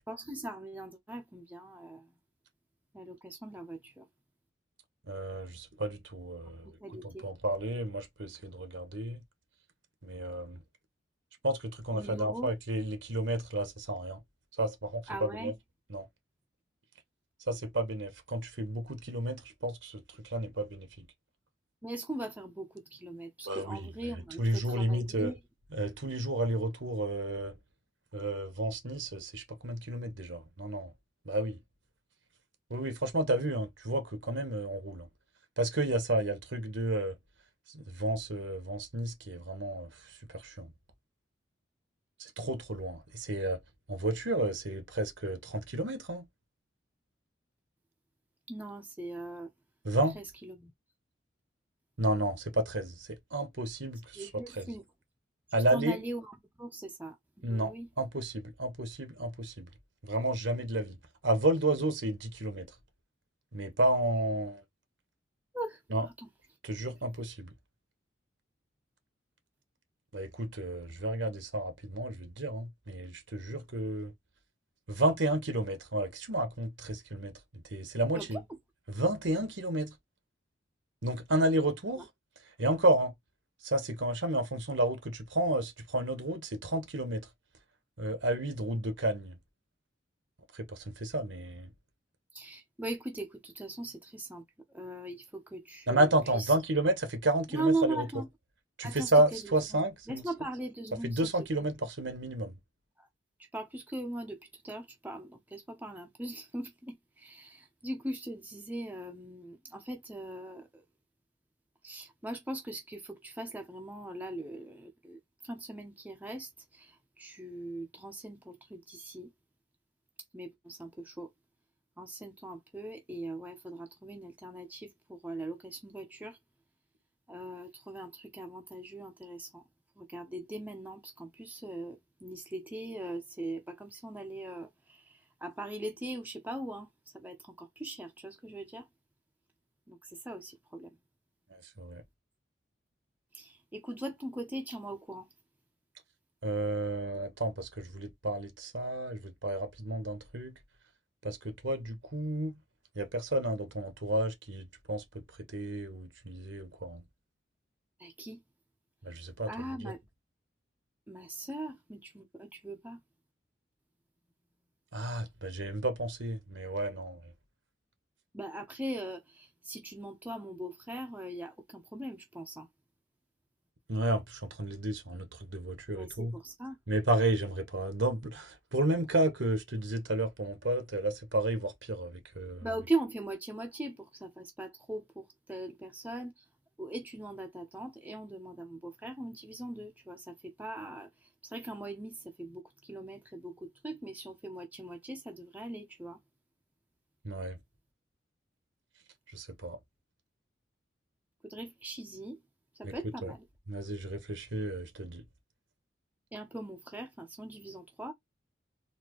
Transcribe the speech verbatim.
Je pense que ça reviendrait à combien euh, la location de la voiture Euh, je sais pas du tout. en Euh, écoute, on peut totalité? en parler. Moi, je peux essayer de regarder. Mais euh, je pense que le truc qu'on a En fait la dernière fois euros? avec les, les kilomètres, là, ça sert à rien. Ça, c'est- par contre, c'est Ah pas bénéf. ouais? Non, ça, c'est pas bénéf. Quand tu fais beaucoup de kilomètres, je pense que ce truc-là n'est pas bénéfique. Mais est-ce qu'on va faire beaucoup de kilomètres? Parce Bah qu'en oui, vrai, mais on a tous les peut-être jours, limite, euh, travaillé. euh, tous les jours, aller-retour euh, euh, Vence-Nice, c'est je sais pas combien de kilomètres déjà. Non, non. Bah oui. Oui, oui, franchement, t'as vu, hein, tu vois que quand même, euh, on roule, hein. Parce qu'il y a ça, il y a le truc de euh, Vence, euh, Vence-Nice qui est vraiment euh, super chiant. C'est trop, trop loin. Et c'est euh, en voiture, euh, c'est presque trente kilomètres, hein. Non, c'est euh, vingt? treize kilomètres. Non, non, c'est pas treize. C'est impossible que ce soit treize. À Juste en l'aller, aller ou en retour, c'est ça. Oui, non. oui. Impossible, impossible, impossible. Vraiment jamais de la vie. À vol d'oiseau, c'est dix kilomètres. Mais pas en... Non, Pardon. je te jure, impossible. Bah écoute, euh, je vais regarder ça rapidement et je vais te dire, hein. Mais je te jure que vingt et un kilomètres. Voilà, qu'est-ce que tu me racontes, treize kilomètres? C'est la Ah moitié. bon? vingt et un kilomètres. Donc un aller-retour. Et encore, hein, ça c'est quand machin, mais en fonction de la route que tu prends, euh, si tu prends une autre route, c'est trente kilomètres. Euh, A huit de route de Cagnes. Après, personne ne fait ça, mais... Bah écoute, écoute, de toute façon, c'est très simple. Euh, il faut que Non mais tu attends, attends, vingt puisses... kilomètres, ça fait quarante Non, kilomètres non, non, aller-retour. attends. Tu fais Attends, s'il te ça plaît, deux fois secondes. cinq, Laisse-moi parler deux ça fait secondes, deux s'il cents te plaît. kilomètres par semaine minimum. Tu parles plus que moi depuis tout à l'heure, tu parles, donc laisse-moi parler un peu, s'il te plaît. Du coup, je te disais, euh, en fait, euh, moi, je pense que ce qu'il faut que tu fasses là, vraiment, là, le, le fin de semaine qui reste, tu te renseignes pour le truc d'ici, mais bon, c'est un peu chaud. Renseigne-toi un peu et euh, ouais, il faudra trouver une alternative pour euh, la location de voiture, euh, trouver un truc avantageux, intéressant. Faut regarder dès maintenant, parce qu'en plus, euh, Nice l'été, euh, c'est pas comme si on allait euh, à Paris l'été ou je sais pas où, hein. Ça va être encore plus cher, tu vois ce que je veux dire? Donc c'est ça aussi le problème. Ouais, c'est vrai. Écoute-toi de ton côté et tiens-moi au courant. Euh, attends, parce que je voulais te parler de ça, je voulais te parler rapidement d'un truc. Parce que toi, du coup, il n'y a personne hein, dans ton entourage qui, tu penses, peut te prêter ou utiliser ou quoi, hein. À qui? Bah, je sais pas, à toi de me Ah, dire. ma, ma soeur, mais tu veux pas, tu veux pas? Ah, bah, j'ai même pas pensé. Mais ouais, non. Ouais. Bah après, euh, si tu demandes toi à mon beau-frère, il n'y a aucun problème, je pense, hein. Ouais, en plus, je suis en train de l'aider sur un autre truc de voiture et Bah, c'est tout. pour ça. Mais pareil, j'aimerais pas. Dans- pour le même cas que je te disais tout à l'heure pour mon pote, là, c'est pareil, voire pire avec. euh, Bah, au avec- pire, on fait moitié-moitié pour que ça fasse pas trop pour telle personne. Ou- Et tu demandes à ta tante et on demande à mon beau-frère, on divise en deux, tu vois. Ça fait pas. C'est vrai qu'un mois et demi, ça fait beaucoup de kilomètres et beaucoup de trucs, mais si on fait moitié-moitié, ça devrait aller, tu vois. Ouais, je sais pas. Écoute, réfléchis-y, ça peut être Écoute, pas ouais. mal. Vas-y, je réfléchis, euh, je te dis. Et un peu mon frère, enfin, si on divise en trois.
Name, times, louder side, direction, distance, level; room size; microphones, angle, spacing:
voice 1, 0.1-2.1 2.9-4.1 6.5-6.6 6.8-7.3 11.9-12.5 15.1-15.5 21.8-25.4 48.5-49.5 50.1-50.7 54.2-54.8 55.5-57.9 65.5-65.8 78.1-78.3 82.0-82.1 92.3-94.4 94.7-96.1 96.4-96.5 97.5-98.3 98.8-99.4 100.1-101.2 101.6-101.7 103.0-103.1 103.5-110.8 111.8-119.3 120.3-121.3 122.0-126.4 127.3-129.6 130.0-136.9 137.1-138.8 139.9-141.0 143.3-145.3 158.0-158.4 159.5-160.0 161.1-163.0 168.3-172.7 175.9-176.7 182.6-186.4 186.8-191.1 191.4-192.6 192.9-196.2 201.4-202.4 202.8-203.4 206.3-208.1, right 1 dB, 10° right, 0.6 m, -40 dB
voice 2, 5.1-9.2 10.0-10.6 11.4-14.2 14.6-15.5 15.9-16.0 17.5-21.1 23.5-25.3 25.7-27.5 28.1-30.9 31.2-31.6 32.7-35.1 35.6-37.2 37.7-40.7 42.2-43.6 43.9-46.3 49.8-50.2 52.0-54.7 55.5-56.0 57.4-59.7 60.0-61.0 61.2-62.7 63.5-64.6 65.9-66.1 66.6-67.5 70.1-74.1 74.9-78.4 78.9-79.9 81.0-82.1 82.6-83.1 83.6-87.3 88.0-89.4 90.5-91.7 95.9-98.0 98.8-100.2 101.0-102.5 141.5-142.0 146.4-150.6 151.2-152.6 153.0-155.0 155.5-157.0 159.0-159.9 164.9-167.3 173.9-176.3 176.9-182.7 197.2-197.6 199.3-199.8 202.8-203.3 203.7-205.2, right 1 dB, 75° right, 1.1 m, -32 dB
4.2 x 2.7 x 3.0 m
head